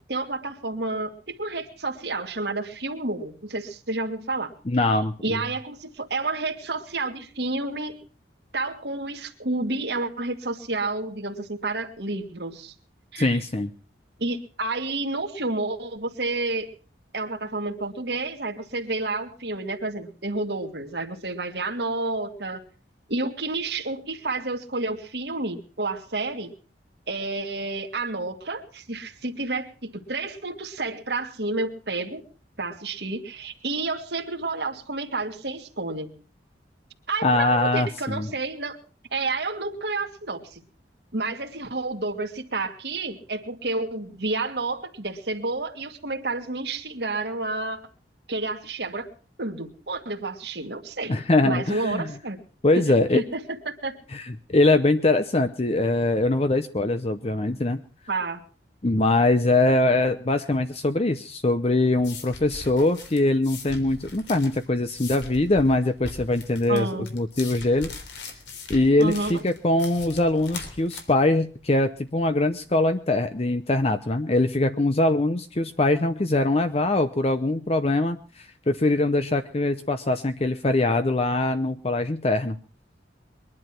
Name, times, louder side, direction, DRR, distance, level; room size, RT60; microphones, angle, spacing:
voice 1, 0.1-4.9 5.2-7.9 8.5-12.7 13.1-13.4 14.2-16.7 17.1-22.6 23.1-26.5 27.1-32.2 32.6-36.1 37.1-38.8 39.1-40.6 41.1-47.8 48.3-49.1 49.4-51.2 51.4-52.4 52.8-52.9 53.1-53.9 58.1-58.4 66.7-67.1 69.0-69.4, right 2 dB, 65° right, 2 dB, 2.0 m, -30 dB
voice 2, 4.7-5.4 13.2-13.7 37.2-38.3 51.1-52.1 52.6-53.2 54.1-57.8 58.8-66.9 67.1-67.9 68.7-82.6, left 2 dB, 35° left, 9 dB, 0.7 m, -22 dB
sound 1, 61.5-72.9, left 3 dB, 80° left, 3.5 m, -41 dB
22.5 x 11.0 x 6.0 m, 0.39 s
head